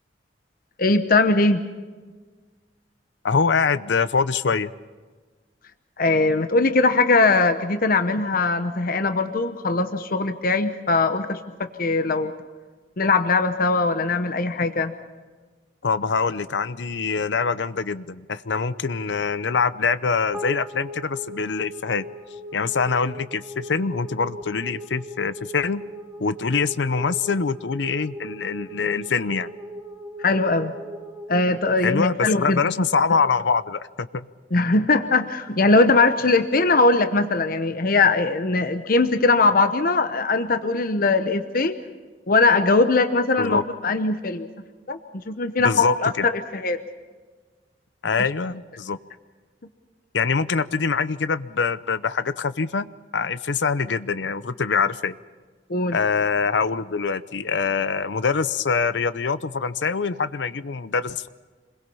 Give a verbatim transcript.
ايه بتعمل ايه؟ اهو قاعد فاضي شوية. آه ما تقولي كده حاجة جديدة نعملها. انا زهقانة برضو، خلصت الشغل بتاعي فقلت اشوفك لو نلعب لعبة سوا ولا نعمل اي حاجة. طب هقول لك عندي لعبة جامدة جدا. احنا ممكن نلعب لعبة زي الافلام كده بس بالافيهات. يعني مثلا انا اقول لك في فيلم وانت برضه تقولي لي في في في فيلم، وتقولي اسم الممثل وتقولي ايه ال- ال- الفيلم يعني. حلو قوي. آه ط- حلوة يعني بس حلو ب- بلاش جدا. نصعبها على بعض بقى. يعني لو انت ما عرفتش الافيه انا هقول لك مثلا، يعني هي جيمز كده مع بعضينا. انت تقول ال- الافيه وانا اجاوب لك مثلا موجود بالظبط. في انهي فيلم، صح كده؟ نشوف مين فينا حافظ بالظبط اكتر كده. افيهات. قشطة. ايوه بالظبط. يعني ممكن ابتدي معاكي كده ب- ب- بحاجات خفيفة. افيه سهل جدا يعني المفروض تبقي عارفاه. قول. أه هقوله دلوقتي. أه مدرس آه، رياضيات وفرنساوي لحد ما يجيبوا مدرس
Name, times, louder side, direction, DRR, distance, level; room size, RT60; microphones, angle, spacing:
voice 1, 0.8-1.6 6.0-12.3 13.0-14.9 30.2-30.7 31.3-32.6 34.5-41.7 42.3-44.5 44.9-45.0 45.3-46.8 55.7-56.0, left 3 dB, 55° left, 9 dB, 1.0 m, -20 dB
voice 2, 3.2-4.7 15.8-22.1 22.5-25.8 26.2-29.5 31.8-34.3 43.4-43.6 45.6-46.2 48.0-49.0 50.1-52.9 53.1-55.2 55.9-61.3, left 5 dB, 90° left, 15 dB, 0.7 m, -24 dB
sound 1, 20.3-32.9, equal, 10° right, 3.0 m, -39 dB
27.5 x 21.5 x 5.6 m, 1.4 s
head